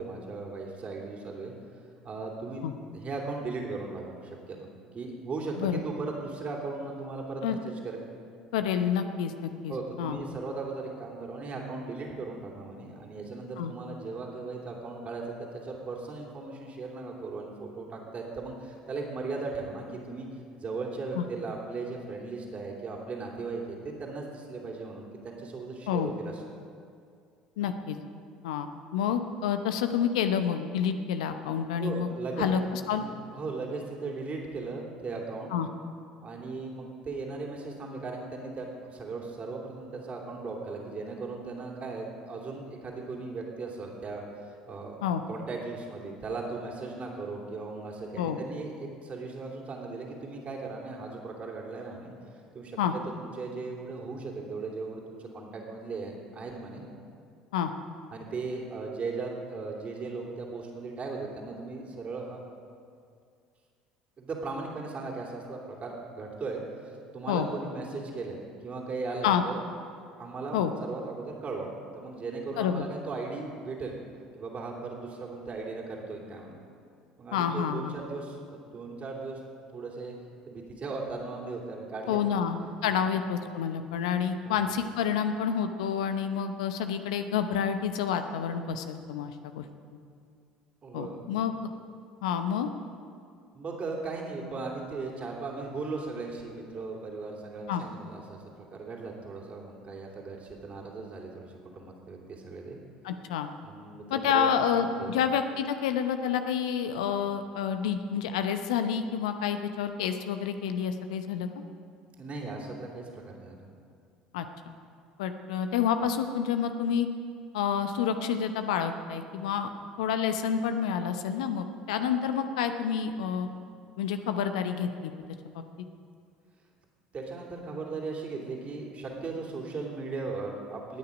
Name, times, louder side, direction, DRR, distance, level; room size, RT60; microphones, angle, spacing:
voice 1, 0.0-1.5 2.0-2.6 2.9-4.7 4.9-8.0 9.7-20.3 20.6-26.4 31.8-32.5 33.0-35.5 36.2-44.2 44.7-45.0 45.3-52.1 52.5-56.8 58.1-62.4 64.2-69.6 70.2-71.7 71.9-73.9 74.4-76.6 77.2-79.4 79.7-80.2 80.5-82.4 82.9-83.1 84.4-84.6 90.8-91.3 93.5-102.8 103.6-105.3 112.2-113.7 127.1-131.0, right 3 dB, 35° right, 0 dB, 3.0 m, -37 dB
voice 2, 8.5-10.2 13.6-13.7 21.1-21.3 25.9-26.1 27.6-28.0 28.4-32.1 32.4-32.6 32.9-33.0 35.5-35.7 45.0-45.2 48.2-48.4 52.8-52.9 57.5-57.7 67.3-67.5 69.2-69.4 70.5-70.7 72.6-72.8 77.3-77.9 82.1-89.6 89.9-90.0 90.9-91.5 92.2-92.7 97.7-97.8 103.0-103.5 104.1-111.5 114.3-114.5 115.2-117.1 117.5-119.7 120.0-123.5 124.0-125.1 125.5-125.6, left 8 dB, 75° left, 8 dB, 0.7 m, -29 dB
18.0 x 9.5 x 5.2 m, 2.3 s
figure-of-eight pair, 60°, 4 cm